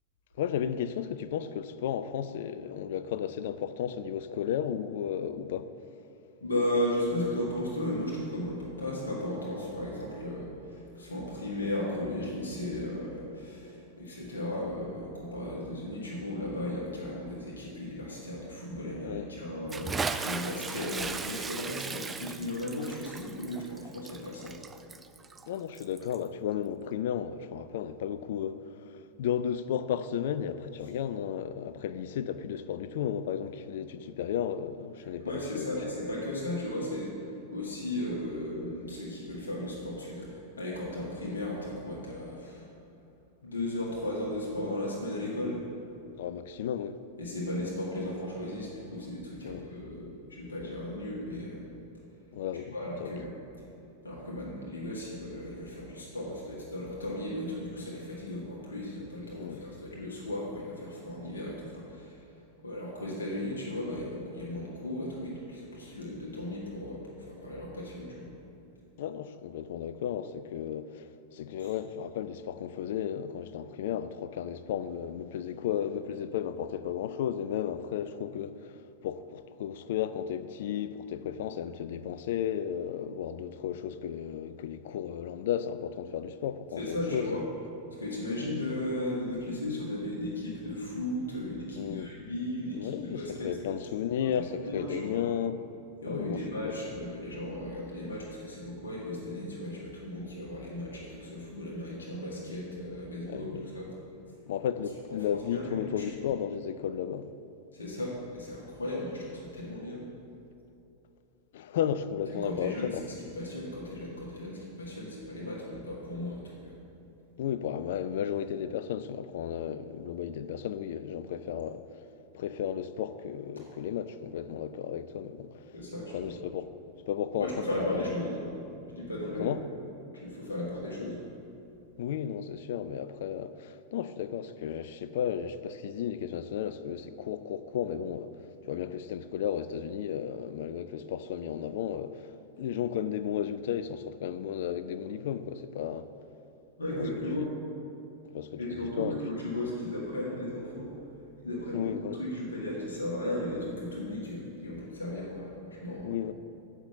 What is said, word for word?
Moi, j'avais une question, est-ce que tu penses que le sport en France, est- on lui accorde assez d'importance au niveau scolaire ou, euh, ou pas? Bah, je sais pas ce que t'en penses toi, mais moi je trouve qu'on n'apporte pas assez d'importance, par exemple, euh, que ce soit en primaire, collège, lycée, euh, et cetera euh, comparé aux États-Unis, tu vois, là-bas il y a carrément des équipes universitaires de football Ouais. américain, euh, de N F L, et cetera. Et je trouve, vraiment, je trouve que c'est beaucoup mieux qu'en France, il n'y a pas ça. Non, non, je suis d'accord, bah, tu vois, même en primaire, on- je me rappelle, on n'avait pas beaucoup euh, d'heures de sport par semaine, et après tu regardes, hein, euh, après le lycée, t'as plus de sport du tout. Moi, par exemple, qui fais des études supérieures, euh, je n'ai pas. Ouais, c'est ça, mais c'est pas que ça, tu vois, c'est aussi euh, tu sais, qui peut faire du sport. Tu... Allez, quand t'es en primaire, t'as quoi? T'as deux heures, trois heures de sport dans la semaine à l'école. Un maximum, oui. Et c'est pas des sports que les enfants choisissent, du coup, c'est des trucs un Ouais. peu, je vais pas dire ennuyeux, mais euh, Voilà, tu oui, vois, alors que, tranquille. alors que maintenant, les gosses, ils veulent, ils veulent faire du sport, c'est c'est dans leur temps libre et tout, du coup, ça les fatigue encore plus, ils ont pas le temps de faire, ça va être le soir, quand il va faire froid en hiver et tout. Enfin, ouais, alors qu'aux États-Unis, tu vois, il y a beaucoup, il y a moins de cours et tout, ils ils ont plus de, de temps libre pour, pour faire voilà, leur passion, tu vois. Ah non, je suis complètement d'accord. C'est que, c'est que, ouais, je me rappelle des sports qu'on faisait euh, quand j'étais en primaire. Trois quarts des sports me, me plaisaient quoi, me plaisaient pas, ils m'apportaient pas grand-chose. Et même après, je trouve que pour, pour te construire quand t'es petit, pour tes préférences, et même te dépenser, euh, voir d'autres choses que, que les cours euh, lambda, c'est important de faire du sport pour C'est apprendre ça, d'autres tu choses. vois. Parce que t'imagines euh, notre lycée si on avait une équipe de foot, une équipe de Mm. rugby, une équipe de Oui, ça basket, crée plein de on aurait souvenirs, ça été crée des large. liens. Il y aurait eu Non, je des suis complètement. matchs, euh, les gens auraient regardé les matchs parce que c'est beaucoup pareil aux États-Unis, tu vois, tu vois tout le monde qui va voir les matchs et tout, que ce soit football américain, basket, euh, baseball, tout ça. Bon, en fait, le- C'est la vie tourne incroyable. autour du sport dans les écoles là-bas. C'est ça, et c'est incroyable, moi je trouve ça tellement bien. Ah non, je suis C'est complètement quand d'accord t'es avec toi. jeune, c'est ce qui te passionne, quand t'es jeune, quand t'es jeune, ce qui te passionne, c'est pas les maths, ou pas pour moi en tout cas. Oui, pour la ma- majorité des personnes, si on apprend la globalité de personnes, oui, les gens préfèrent, euh, préfèrent le sport que, que les matchs, je suis complètement d'accord avec toi, mais bon. C'est ça, tu Après, nous, vois. c'est pas pour, c'est pas pourquoi en Moi je France préfère on la part des a. choses, hein. Je dis pas non plus Comment? qu'il faut faire la part des choses. Oui, non, c'est sûr, mais après. euh, Non, je suis d'accord, parce que je sais pas, je sais pas ce qui se dit, l'éducation nationale, parce que c'est court, court, court, mais bon, euh, tu vois bien que le système scolaire aux États-Unis, euh, malgré que le sport soit mis en avant, euh, les gens ont quand même des bons résultats, ils s'en sortent quand même bon- avec des bons diplômes, quoi, c'est pas. Ouais, Parce que tu exactement. parce que tu fais du sport Exemple, et tu, tu vois ce qu'ils apprennent, les enfants. Ils apprennent oui, plein de voilà. trucs, je vais pas dire qui servent à rien, mais des trucs que tu oublies qui, qui vont te servir, quoi. Franchement. Oui,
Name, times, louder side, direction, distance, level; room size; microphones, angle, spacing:
voice 1, 0.4-5.7 19.0-19.3 25.5-35.8 46.2-47.0 49.4-49.6 52.3-52.7 53.0-53.1 59.3-59.6 69.0-71.0 71.3-87.4 91.8-92.1 92.7-95.6 96.1-96.7 103.2-103.6 104.5-107.3 111.5-113.0 117.4-121.8 122.3-125.6 126.1-126.7 127.1-128.1 129.4-129.6 132.0-138.3 138.7-146.1 146.9-147.1 148.3-149.2 151.7-152.2 156.0-156.3, left 9 dB, 55° left, 0.4 m, -34 dB
voice 2, 6.4-24.6 35.0-42.7 43.4-45.6 47.2-51.7 52.7-53.3 54.0-62.2 62.6-68.3 71.6-71.7 86.7-87.4 88.0-93.6 94.2-94.3 94.7-95.2 96.0-103.9 105.1-105.2 105.5-106.3 107.7-110.0 112.4-116.8 125.7-126.3 127.4-128.5 128.9-129.6 130.1-131.2 146.8-147.4 148.6-150.9 151.4-156.1, left 1 dB, 75° left, 1.7 m, -35 dB
Bathtub (filling or washing) / Splash splatter, 19.7-26.3, right 4 dB, 15° right, 0.4 m, -37 dB
7.9 x 6.0 x 6.8 m
figure-of-eight pair, 90°, 0 cm